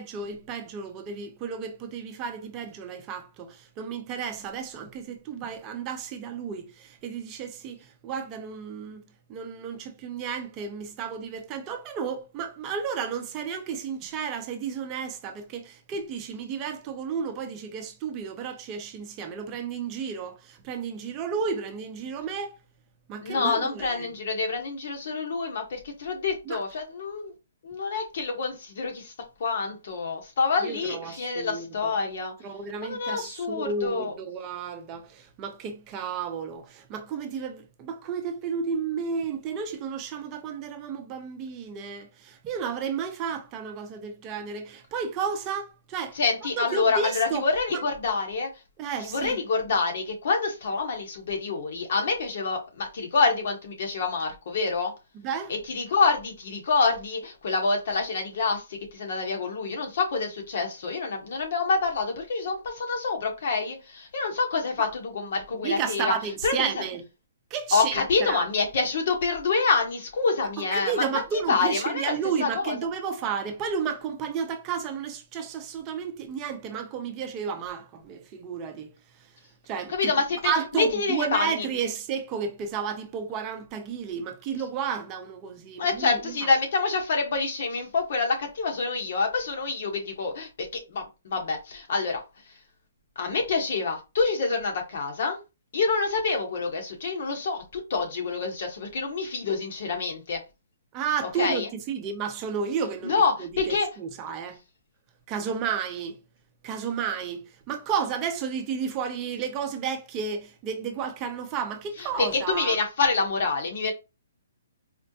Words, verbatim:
il peggio lo potevi, quello che potevi fare di peggio l'hai fatto, non mi interessa adesso. Anche se tu vai, andassi da lui e ti dicessi guarda non, non, non c'è più niente, mi stavo divertendo, almeno, ma, ma allora non sei neanche sincera, sei disonesta, perché che dici mi diverto con uno, poi dici che è stupido, però ci esci insieme, lo prendi in giro, prendi in giro lui, prendi in giro me, ma che No, non prendo in giro te, prendo in giro solo lui, ma perché te l'ho detto, ma cioè, non, non è che lo considero chissà quanto, stava io lì, trovo fine della assurdo, storia, trovo ma non veramente è assurdo. assurdo, guarda, ma che cavolo, ma come ti, ma come ti è venuto in mente? Noi ci conosciamo da quando eravamo bambine, io non avrei mai fatta una cosa del genere. Poi cosa? Cioè, Senti, quando ti ho allora, allora ti visto, vorrei ma ricordare, eh ti vorrei sì, ricordare che quando stavamo alle superiori, a me piaceva, ma ti ricordi quanto mi piaceva Marco, vero? beh, E ti ricordi, ti ricordi quella volta alla cena di classe che ti sei andata via con lui? Io non so cosa è successo, io non, non abbiamo mai parlato perché ci sono passata sopra, ok? Io non so cosa hai fatto tu con Marco quella mica sera, stavate però mi sa- insieme. Che Ho capito, ma c'entra? mi è piaciuto per due anni, scusami, Ho eh, ma, capito, ma ma tu ti non pare, ma non piacevi è a la lui, stessa ma che cosa. dovevo fare? Poi lui mi ha accompagnato a casa, non è successo assolutamente niente, manco mi piaceva Marco, a me, figurati. Ho Cioè, capito, ma tipo se pe- alto mettiti nei due miei metri panni. e secco che pesava tipo quaranta chili, ma chi lo guarda uno così? Ma Eh certo, sì, dai, nulla. mettiamoci a fare body shaming, un po' quella la cattiva sono io, e poi sono io che dico, perché, ma, vabbè, allora, a me piaceva, tu ci sei tornata a casa, io non lo sapevo quello che è successo, io non lo so a tutt'oggi quello che è successo, perché non mi fido sinceramente, Ah, tu non ok? ti fidi, ma sono io che non mi No, fido di te, perché scusa, eh. Casomai, casomai. Ma cosa? Adesso ti tiri fuori le cose vecchie di qualche anno fa, ma che perché tu mi vieni cosa? a fare la morale, mi vieni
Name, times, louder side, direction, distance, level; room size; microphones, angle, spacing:
voice 1, 0.0-9.0 9.3-22.6 23.1-24.1 26.5-26.6 30.6-31.9 32.4-46.2 46.6-47.4 47.7-47.8 48.8-49.4 55.2-55.5 64.8-64.9 65.6-67.0 67.5-68.4 70.6-78.9 79.7-80.2 80.4-86.4 100.9-104.6 105.3-106.2 106.6-112.8, right 6 dB, 25° right, 0.6 m, -32 dB
voice 2, 23.2-27.3 27.6-29.1 29.4-32.3 32.8-34.1 46.1-48.5 49.1-54.9 55.5-66.1 66.4-66.8 67.7-71.2 71.5-72.1 72.4-72.8 79.9-81.6 85.8-92.2 93.2-95.4 95.7-100.4 101.4-101.7 103.0-103.9 112.0-113.9, left 4 dB, 60° left, 1.2 m, -27 dB
4.2 x 2.1 x 2.8 m
hypercardioid pair, 150°, 0 cm